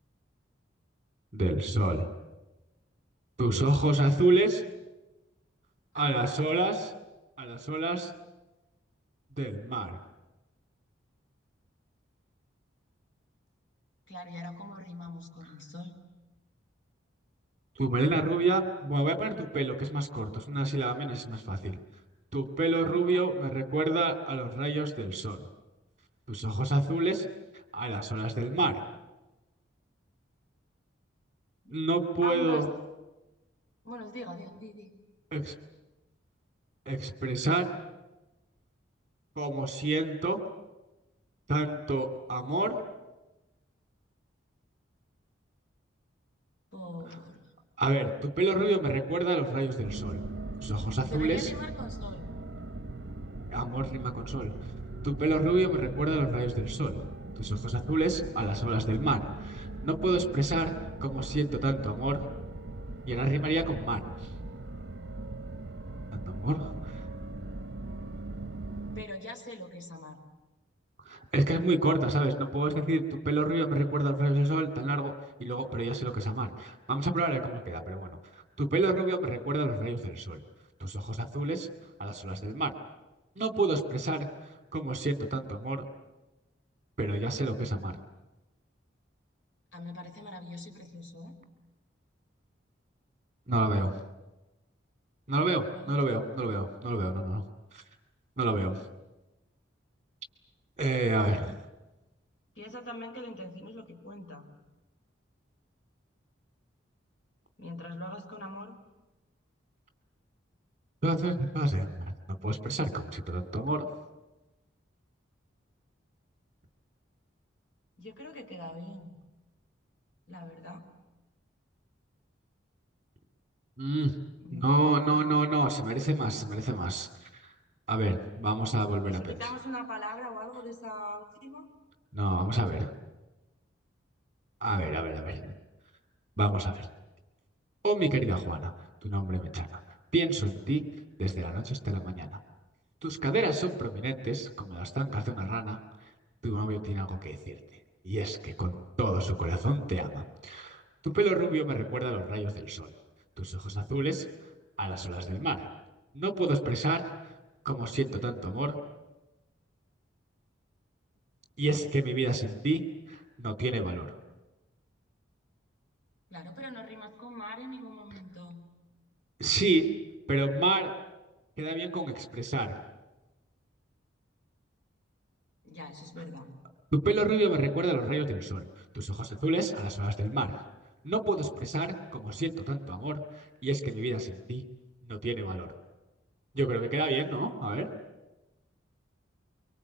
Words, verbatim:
del sol. Tus ojos azules a las olas, a las olas del mar. Claro, ¿y ahora cómo rimamos con el sol? Tu melena rubia, bueno, voy a poner tu pelo, que es más corto, es una sílaba menos, es más fácil. Tu pelo rubio me recuerda a los rayos del sol. Tus ojos azules a las olas del mar. No puedo... Bueno, diga, diga, diga. Ex expresar como siento tanto amor. Por... A ver, tu pelo rubio me recuerda a los rayos del sol. Tus ojos azules... Debería rimar con sol. Amor rima con sol. Tu pelo rubio me recuerda a los rayos del sol. Tus ojos azules a las olas del mar. No puedo expresar cómo siento tanto amor. Y ahora rimaría con mar. ¿Tanto amor? Pero ya sé lo que es amar. Es que es muy corta, ¿sabes? No puedo decir tu pelo rubio me recuerda a los rayos del sol tan largo y luego, pero ya sé lo que es amar. Vamos a probar a ver cómo queda, pero bueno. Tu pelo rubio me recuerda a los rayos del sol. Tus ojos azules a las olas del mar. No puedo expresar cómo siento tanto amor, pero ya sé lo que es amar. A mí me parece maravilloso y precioso, ¿eh? No lo veo. No lo veo, no lo veo, no lo veo, no lo veo, no, no. No lo veo. Eh, a ver. Piensa también que la intención es lo que cuenta. Mientras lo hagas con amor... Entonces, ¿qué pasa? No puedo expresar como siento tanto amor. Yo creo que queda bien, la verdad. Mm, no, no, no, no, se merece más, se merece más. A ver, vamos a volver a pensar. ¿Quitamos una palabra o algo de esa última? No, vamos a ver. A ver, a ver, a ver. Vamos a ver. Oh, mi querida Juana, tu nombre me chana. Pienso en ti desde la noche hasta la mañana. Tus caderas son prominentes como las zancas de una rana. Tu novio tiene algo que decirte, y es que con todo su corazón te ama. Tu pelo rubio me recuerda a los rayos del sol. Tus ojos azules a las olas del mar. No puedo expresar cómo siento tanto amor. Y es que mi vida sin ti no tiene valor. Claro, pero no rimas con mar en ningún momento. Sí, pero mar queda bien con expresar. Ya, eso es verdad. Tu pelo rubio me recuerda a los rayos del sol. Tus ojos azules a las olas del mar. No puedo expresar cómo siento tanto amor. Y es que mi vida sin ti no tiene valor. Yo creo que queda bien, ¿no? A ver.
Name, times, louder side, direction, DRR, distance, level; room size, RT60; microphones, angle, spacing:
voice 1, 1.3-2.1 3.4-4.6 5.9-6.9 7.4-8.1 9.4-10.0 17.8-21.8 22.3-25.4 26.3-27.2 27.7-28.8 31.7-32.7 35.3-35.5 36.9-37.7 39.4-40.4 41.5-42.8 47.8-50.2 50.6-51.5 53.5-54.5 55.0-57.0 57.4-60.7 61.0-62.2 63.1-64.0 66.1-67.1 71.1-75.1 75.4-78.2 78.6-80.4 80.8-81.7 82.0-82.7 83.4-84.3 84.7-85.8 87.0-87.9 93.5-93.9 95.3-97.4 98.4-98.8 100.8-101.6 111.0-112.1 112.4-113.8 123.8-124.2 124.5-127.1 127.3-127.5 127.9-129.4 132.1-132.9 134.6-135.6 136.4-136.9 137.8-138.7 139.0-139.7 140.1-140.9 141.2-142.3 143.0-145.8 146.4-147.6 148.0-152.9 153.4-154.2 154.8-155.7 156.1-157.1 157.6-158.7 161.6-162.8 163.1-164.1 169.4-169.9 170.3-170.9 171.6-172.7 176.9-178.7 178.9-180.6 181.0-184.6 185.0-185.7 186.5-187.9, right 2 dB, 35° right, 9 dB, 2.5 m, -29 dB
voice 2, 5.9-6.5 14.1-16.0 22.9-23.2 31.6-31.8 32.2-32.6 33.8-34.9 46.7-47.4 51.1-52.4 68.9-70.2 89.7-91.4 95.6-96.0 102.6-104.4 107.6-108.8 118.0-119.2 120.3-120.9 124.4-125.3 129.0-131.7 166.3-168.6 175.6-176.5, left 1 dB, 75° left, 3 dB, 4.8 m, -42 dB
sound 1, 49.8-69.0, right 2 dB, 55° right, 0.9 m, -40 dB
24.5 x 24.5 x 8.5 m, 1.0 s
head